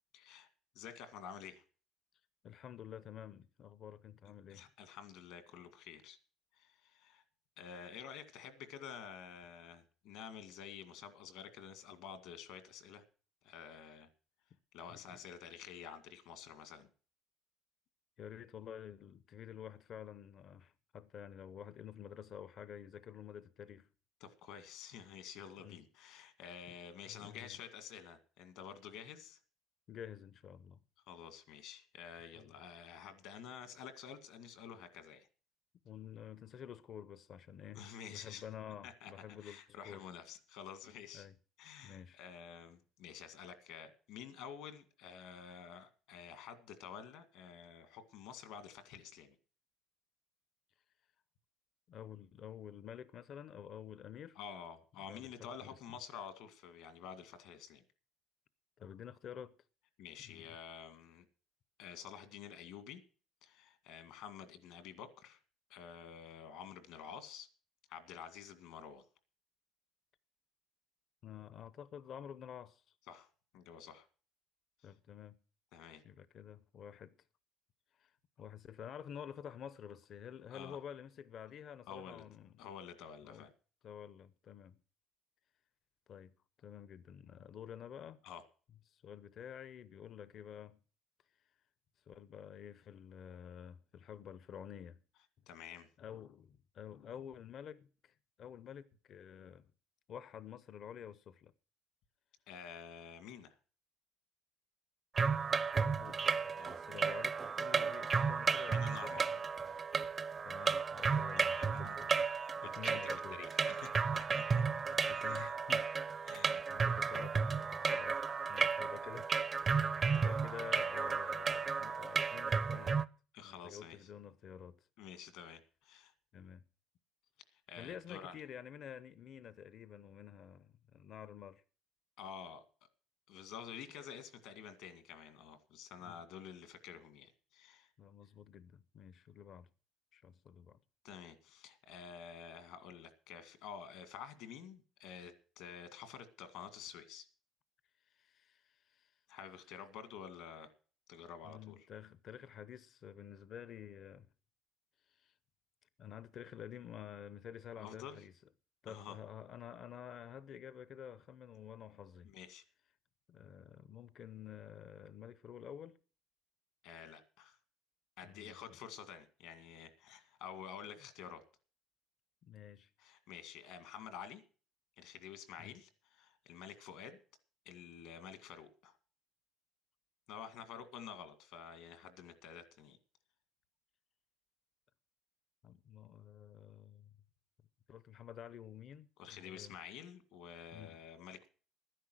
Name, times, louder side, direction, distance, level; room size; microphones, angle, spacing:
voice 1, 0.1-0.5 0.8-1.6 4.5-6.2 6.5-7.2 7.6-13.0 13.4-14.1 14.7-16.9 24.2-29.4 31.1-35.3 37.7-38.4 38.8-39.1 39.4-41.3 41.6-49.3 54.4-57.8 60.0-61.3 61.8-63.0 63.4-65.4 65.7-67.5 67.9-69.1 73.1-73.3 73.5-74.1 75.7-76.0 80.5-80.8 81.9-82.2 82.6-83.5 88.2-88.4 95.5-95.9 102.5-103.6 106.6-106.8 108.7-109.4 111.6-114.6 115.1-115.5 116.3-116.6 123.3-124.0 125.0-126.1 127.5-128.4 132.2-132.6 133.3-137.9 141.0-147.3 149.3-150.7 151.1-151.8 157.8-158.2 158.9-159.2 162.2-162.6 166.8-167.6 168.2-171.4 173.0-174.4 175.0-177.2 177.7-179.0 180.3-183.0 189.2-191.5, left 8 dB, 80° left, 2.0 m, -50 dB
voice 2, 2.4-4.7 13.8-13.9 14.9-15.2 18.2-23.9 25.6-25.8 27.0-27.5 29.9-30.8 32.3-32.4 35.8-40.1 41.1-41.4 41.8-42.2 51.9-54.4 55.0-56.0 58.8-59.6 60.2-60.6 71.2-73.0 74.8-75.4 76.0-77.2 77.9-82.6 83.2-83.5 83.8-84.8 86.1-88.2 88.9-90.8 92.1-95.0 96.0-99.7 100.1-101.5 105.8-109.4 110.4-112.2 112.6-113.4 114.9-116.3 116.7-123.1 123.4-124.9 126.3-126.6 127.7-131.6 136.0-136.2 138.0-139.7 140.1-140.8 148.0-149.2 151.4-154.3 155.1-155.3 156.0-158.3 158.8-162.3 163.3-166.0 168.2-168.8 172.4-172.9 175.6-175.8 185.6-187.2 187.9-189.8 190.7-191.0, left 9 dB, 60° left, 0.7 m, -50 dB
sound 1, 105.2-123.0, right 5 dB, 35° right, 0.7 m, -34 dB
12.0 x 10.5 x 6.2 m
supercardioid pair, 80°, 0 cm